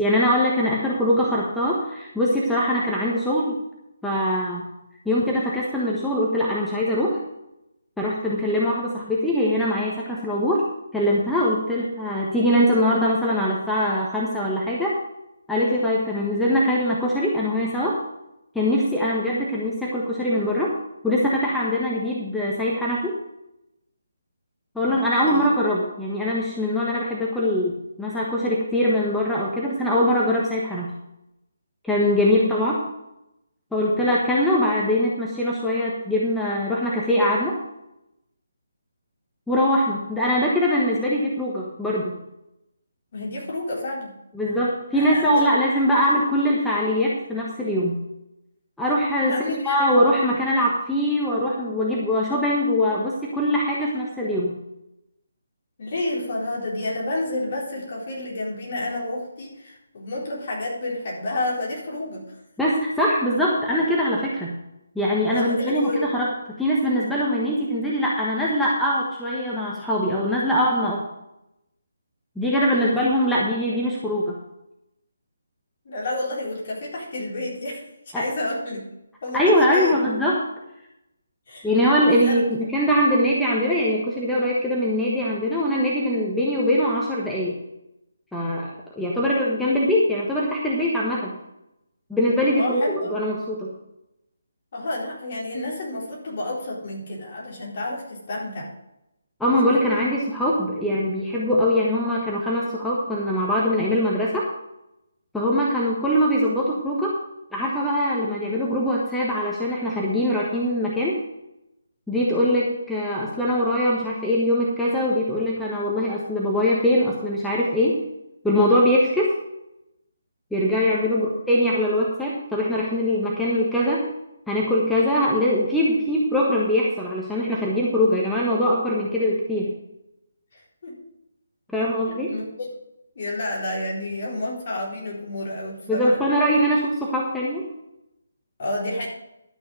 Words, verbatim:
يعني انا اقول لك انا اخر خروجه خرجتها، بصي بصراحه انا كان عندي شغل، ف يوم كده فكست من الشغل قلت لا انا مش عايزه اروح، فرحت مكلمه واحده صاحبتي هي هنا معايا ساكنه في العبور، كلمتها قلت لها تيجي ننزل النهارده مثلا على الساعه خمسة ولا حاجه، قالت لي طيب تمام. نزلنا كلنا كشري انا وهي سوا، كان نفسي انا بجد كان نفسي اكل كشري من بره، ولسه فاتح عندنا جديد سيد حنفي، بقول لهم انا اول مره اجربه، يعني انا مش من النوع اللي انا بحب اكل مثلا كشري كتير من بره او كده، بس انا اول مره اجرب سيد حنفي، كان جميل طبعا. فقلت لها اكلنا وبعدين اتمشينا شويه، جبنا رحنا كافيه قعدنا وروحنا. ده انا ده كده بالنسبه لي دي خروجه برضو. ما هي دي خروجه فعلا. بالظبط. في ناس بقى لا لازم بقى اعمل كل الفعاليات في نفس اليوم، اروح لا مش سينما واروح مكان العب فيه واروح واجيب شوبينج وبصي كل حاجه في نفس اليوم. ليه الفرادة دي؟ انا بنزل بس الكافيه اللي جنبينا انا واختي وبنطلب حاجات بنحبها، فدي خروجه. بس صح بالظبط، انا كده على فكره، يعني انا بالنسبه لي انا كده صح. خرجت. في ناس بالنسبه لهم ان انت تنزلي، لا انا نازله اقعد شويه مع اصحابي او نازله اقعد مع اختي، دي كده بالنسبه لهم لا دي دي مش خروجه. لا لا والله، والكافيه تحت البيت يعني مش أ- عايزه اقول لك، هو كده ايوه ايوه جنبي. بالظبط. يعني هو ال- اسال. المكان ده عند النادي عندنا، يعني الكشري ده قريب كده من النادي عندنا، وانا النادي من بيني وبينه عشر دقايق، فيعتبر جنب البيت، يعني يعتبر تحت البيت عامه. بالنسبه لي دي اه خروجه برضه، حلوه. انا مبسوطه. اه لا يعني الناس المفروض تبقى ابسط من كده علشان تعرف تستمتع. اه ما بقولك انا عندي صحاب يعني بيحبوا قوي، يعني هما كانوا خمس صحاب كنا مع بعض من ايام المدرسه، فهما كانوا كل ما بيظبطوا خروجه، عارفه بقى لما يعملوا جروب واتساب علشان احنا خارجين رايحين مكان، دي تقول لك اصل انا ورايا مش عارفه ايه اليوم الكذا، ودي تقول لك انا والله اصل بابايا فين، اصل مش عارف ايه، والموضوع بيفكس، يرجعوا يعملوا جروب تاني على الواتساب، طب احنا رايحين المكان الكذا، هناكل كذا، لا- في في بروجرام بيحصل علشان احنا خارجين خروجه، يا جماعه الموضوع اكبر من كده بكتير. فاهم قصدي؟ يا لا لا يعني هم مصعبين الامور قوي بالظبط. بصراحه. فانا رايي ان انا اشوف صحاب تانية. اه دي حقيقة.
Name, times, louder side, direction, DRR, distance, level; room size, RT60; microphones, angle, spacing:
voice 1, 0.0-3.6 4.0-4.7 5.0-7.2 8.0-10.6 10.9-15.0 15.5-18.0 18.5-20.7 21.0-23.1 24.7-30.9 31.8-32.8 33.7-37.5 39.5-42.2 44.3-48.0 48.8-54.6 62.6-64.6 64.9-66.3 66.6-71.0 72.4-74.3 78.1-78.2 79.3-80.4 81.6-87.6 88.3-88.7 89.0-91.3 92.1-93.7 99.4-104.5 105.3-107.1 107.5-111.2 112.1-118.0 118.4-119.3 120.5-124.0 124.5-129.7 131.7-132.3 135.9-137.7, equal, 5° left, -6 dB, 1.4 m, -22 dB
voice 2, 43.1-44.1 44.9-45.5 49.2-49.9 55.8-62.4 65.3-66.1 72.7-73.0 75.8-78.8 79.2-79.9 81.5-81.7 82.0-82.4 92.5-93.1 94.7-98.7 99.5-99.7 121.1-121.4 130.5-131.0 132.1-132.7 133.2-136.4 138.6-139.1, left 1 dB, 45° left, -3 dB, 4.1 m, -30 dB
12.0 x 6.4 x 6.4 m, 0.86 s
figure-of-eight pair, 145°, 0 cm